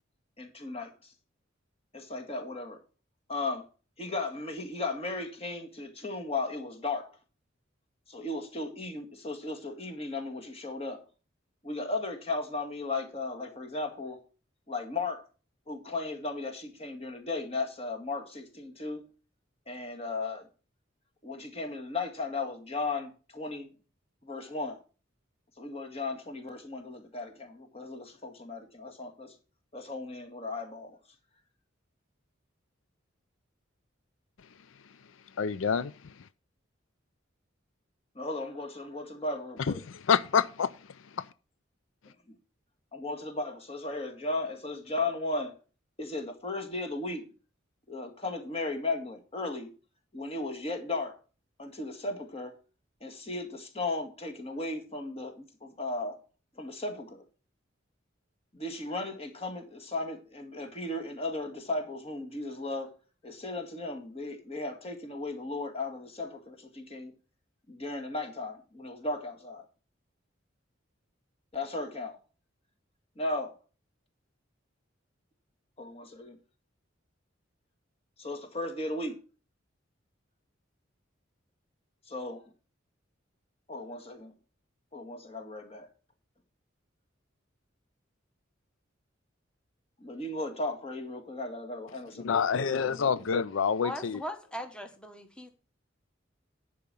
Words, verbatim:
in two nights. It's like that, whatever. Um, he got he, he got Mary came to the tomb while it was dark, so it was still even so it was still evening. I mean, when she showed up. We got other accounts. I mean, like uh, like for example, like Mark, who claims I mean that she came during the day, and that's uh, Mark sixteen two, and uh, when she came in the nighttime, that was John twenty verse one. So we go to John twenty verse one to look at that account. Let's look at some folks on that account. Let's let's let's hone in with our eyeballs. Are you done? No, hold on. I'm going to I'm going to the Bible real quick. I'm going to the Bible. So this right here is John. So it's John one. It says the first day of the week uh, cometh Mary Magdalene early, when it was yet dark, unto the sepulchre, and seeth the stone taken away from the uh, from the sepulchre. Then she runneth and cometh to Simon and uh, Peter and other disciples whom Jesus loved, and said unto them, they, they have taken away the Lord out of the sepulchre. So she came during the nighttime when it was dark outside. That's her account. Now, hold on one second. So it's the first day of the week. So, hold on one second. Hold on one second. I'll be right back. But you can go and talk, Praise, real quick. I gotta, gotta go handle something. Nah, it's all good, bro. I'll wait what's, till you. What's Esdras believe? He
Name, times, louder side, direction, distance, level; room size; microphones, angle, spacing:
voice 1, 0.4-1.1 1.9-2.8 3.3-3.6 4.0-7.1 8.1-11.0 11.6-14.2 14.7-15.2 15.7-19.0 19.7-20.5 21.2-23.7 24.2-24.8 25.6-29.3 29.7-31.0 38.2-39.8 42.9-45.5 46.0-47.2 47.9-49.7 50.1-51.2 51.6-52.5 53.0-56.2 56.6-57.2 58.5-62.9 63.2-67.1 67.7-69.7 71.5-72.2 73.2-73.5 75.8-76.4 78.2-79.2 82.1-82.4 83.7-84.3 84.9-85.9 90.0-93.4, left 2 dB, 30° left, 1.9 m, -36 dB
voice 2, 35.4-35.9 39.9-40.7 92.2-94.2, left 6 dB, 85° left, 0.5 m, -27 dB
voice 3, 93.8-95.5, equal, 5° left, 1.1 m, -39 dB
10.5 x 5.1 x 7.0 m
head